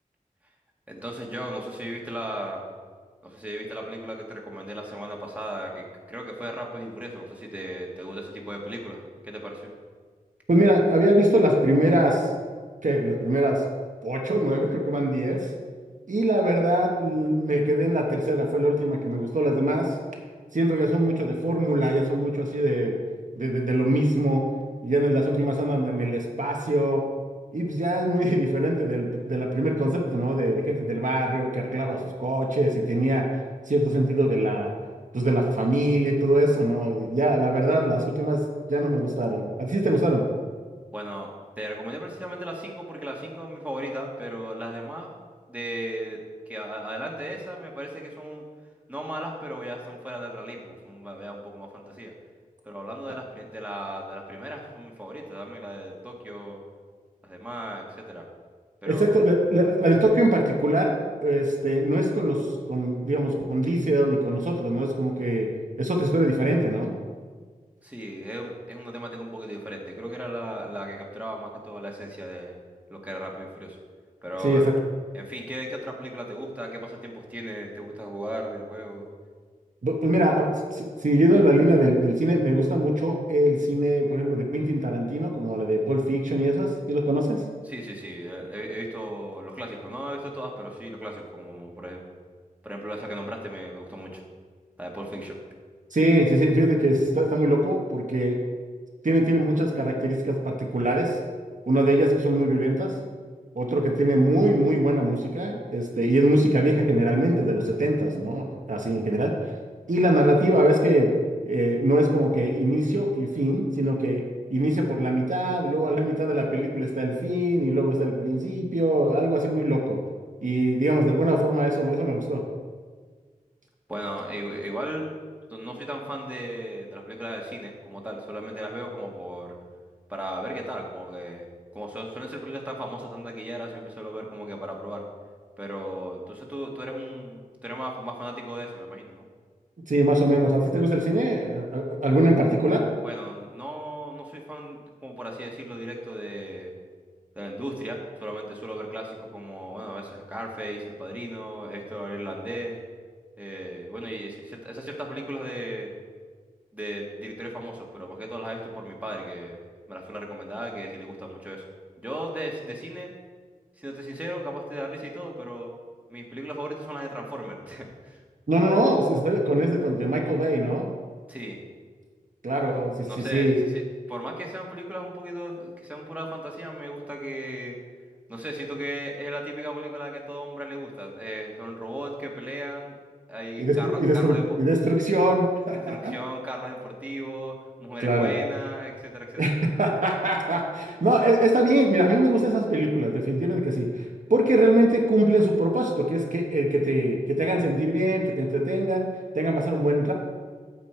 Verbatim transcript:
Entonces yo no sé si viste la, no sé si viste la película que te recomendé la semana pasada, que creo que fue Rápido y Furioso, no sé si te, te gusta ese tipo de películas. ¿Qué te pareció? Pues mira, había visto las primeras, ¿qué? Las primeras ocho, nueve, creo que van diez. Y la verdad, mm, me quedé en la tercera, fue la última que me gustó. Las demás, siento que son mucho de fórmula, ya son mucho así de, de, de- de lo mismo. Ya en las últimas andan en el espacio. Y pues ya es muy diferente del, de la primer concepto, ¿no? De, de gente del barrio que arreglaba sus coches y tenía cierto sentido de la, pues de la familia y todo eso, ¿no? Ya, la verdad, las últimas ya no me gustaron. ¿A ti sí te gustaron? Bueno, te recomendé precisamente las cinco porque la cinco es mi favorita, pero las demás, de que a- adelante de esas, me parece que son no malas, pero ya son fuera del realismo, son va- ya un poco más fantasía. Pero hablando de las, pri- de la- de las primeras, son mis favoritas, dame la de Tokio, las demás, etcétera. Excepto Pero la, la- la de Tokio en particular, este, no es con los, con, digamos, con Diesel ni con nosotros, ¿no? Es como que es otra historia diferente, ¿no? sí, es, es una temática un poquito diferente. Creo que era la, la que capturaba más que todo la esencia de lo que era Rápido y Furioso. Sí, Pero, exacto. en fin, ¿qué, qué otra película te gusta? ¿Qué pasatiempos tienes? ¿Te gusta jugar videojuegos? Bu- Pues mira, si- siguiendo la línea del, del cine, me gusta mucho el cine, por ejemplo, de Quentin Tarantino, como la de Pulp Fiction y esas, ¿sí los conoces? Sí, sí, sí. eh, He, he visto los clásicos. No he visto todas, pero sí los clásicos. Como por ejemplo, por ejemplo esa que nombraste me, me gustó mucho. La de Pulp Fiction. Sí, sí, sí, fíjate que está, está muy loco porque tiene, tiene muchas características particulares. Una de ellas que son muy violentas, otro que tiene muy, muy buena música, este, y es música vieja generalmente, de los setentas, ¿no? Así en general. Y la narrativa, ves que eh, no es como que inicio y fin, sino que inicia por la mitad, luego a la mitad de la película está el fin, y luego está el principio, algo así muy loco. Y digamos, de alguna forma eso, eso me gustó. Bueno, i- igual no no soy tan fan de, de las películas de cine como tal. Solamente las veo como por para ver qué tal. Como que como su- suelen ser películas tan famosas, tan taquilleras, siempre suelo ver como que para probar. Pero entonces tú, tú eres un, tú eres más, más fanático de eso, me imagino, ¿no? Sí, más o menos. ¿A ti te gusta el cine? ¿Al- ¿Alguno en particular? Bueno, no, no soy fan, como por así decirlo, directo de, de la industria. Solamente suelo ver clásicos como, bueno, a veces Scarface, El Padrino, Héctor el Irlandés. Eh, bueno, y ci- cier- esas ciertas películas de, de directores famosos, pero más que todas las he visto por mi padre, que me las suele recomendar, que sí le gusta mucho eso. Yo de, de cine, siéndote sincero, capaz te da risa y todo, pero mis películas favoritas son las de Transformers. No, no, no, se espera con este, con de Michael Bay, ¿no? Sí. Claro, sí, No sí, sé, sí, sí. por más que sean películas un poquito, que sean pura fantasía, me gusta que, no sé, siento que es la típica película que a todo hombre le gusta. Eh, son robots que pelean, Y, hay destru- y, carros, carros de destru- y destrucción. destrucción, carros deportivos, mujeres Claro. buenas, etcétera, etcétera. No, es- está bien, mira, a mí me gustan esas películas, definitivamente que sí, porque realmente cumplen su propósito, que es que, eh, que te, que te hagan sentir bien, que te entretengan, te hagan pasar un buen rato.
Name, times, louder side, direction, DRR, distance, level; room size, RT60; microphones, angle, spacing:
voice 1, 0.9-2.6 3.2-9.7 40.9-41.3 41.6-45.1 45.5-46.2 46.5-48.5 48.9-52.1 52.7-56.6 57.2-58.2 58.8-59.2 67.8-72.5 72.9-73.8 74.2-74.7 75.1-79.1 87.6-92.0 92.6-94.2 94.8-95.4 123.9-125.1 125.5-129.5 130.1-131.4 131.7-135.0 135.6-139.2 143.0-146.7 147.4-152.8 153.4-155.9 156.7-159.6 159.9-161.7 162.0-163.1 163.8-165.7 166.1-168.2 171.3-171.6 173.1-173.8 174.1-177.8 178.3-183.0 183.3-184.6 185.7-189.4, right 1 dB, 10° right, -1 dB, 1.8 m, -36 dB
voice 2, 10.5-12.3 12.8-13.6 14.0-15.4 16.1-19.9 20.5-22.9 23.4-24.4 24.8-27.0 27.5-33.2 33.7-34.7 35.1-38.4 38.7-40.2 58.9-60.9 61.2-62.4 62.7-65.5 65.8-66.9 74.4-74.6 79.8-87.4 95.9-98.3 99.0-101.2 101.7-102.9 103.5-109.3 109.9-111.1 111.5-114.2 114.5-120.0 120.4-122.4 139.9-142.8 168.5-170.9 172.4-173.6 183.6-186.1 188.0-188.3 189.4-194.0 194.3-199.1 199.3-200.1, right 1 dB, 60° right, 0 dB, 1.2 m, -23 dB
8.7 x 8.3 x 4.5 m, 1.5 s
wide cardioid pair, 65°, 15 cm